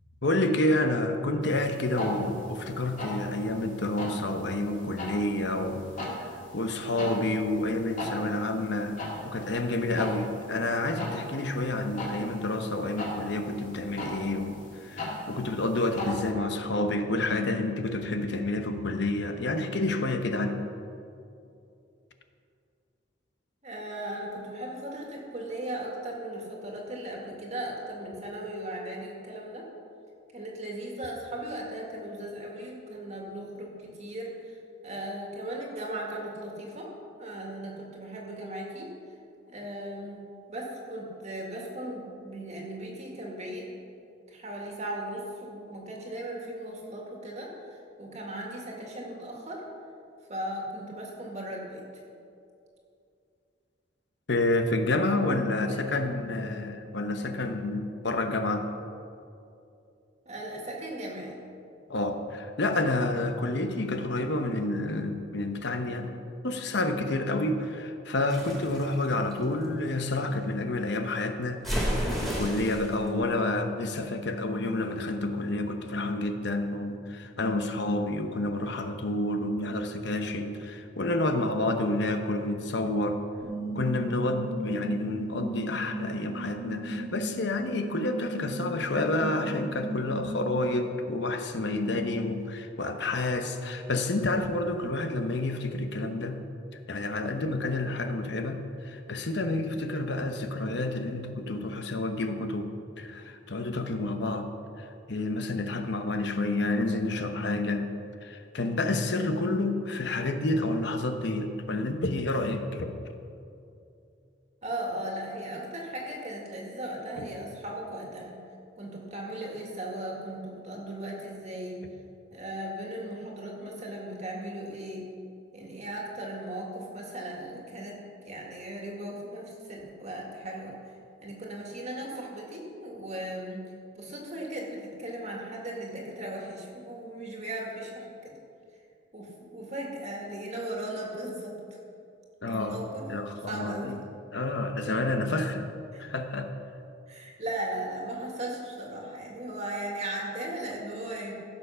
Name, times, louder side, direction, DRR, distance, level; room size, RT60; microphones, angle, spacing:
voice 1, 0.2-5.9 6.3-20.6 54.3-58.7 61.9-66.2 66.4-83.2 83.7-96.4 96.9-102.7 103.0-104.5 104.8-107.9 108.2-112.9 117.2-117.3 142.4-142.8 143.1-144.0 144.3-145.7 146.0-146.5, left 2 dB, 65° left, 7 dB, 1.0 m, -29 dB
sound 1, 1.4-16.3, left 1 dB, 45° left, 2.7 m, -39 dB
voice 2, 23.6-29.7 30.3-34.6 34.8-36.9 37.2-38.9 39.5-40.2 40.5-43.7 44.3-49.6 50.3-51.8 55.6-56.0 60.3-61.4 114.6-118.4 118.8-121.8 122.3-125.1 125.5-128.0 128.2-133.6 133.9-138.4 139.1-141.8 142.5-143.1 143.4-144.0 145.9-146.0 147.1-151.3, right 1 dB, 40° right, -1 dB, 2.0 m, -37 dB
sound 2, 68.3-70.2 71.6-72.9, equal, ahead, 2.7 m, -32 dB
sound 3, 83.4-90.8, right 1 dB, 70° right, 1.9 m, -36 dB
16.0 x 7.0 x 5.7 m, 2.6 s
head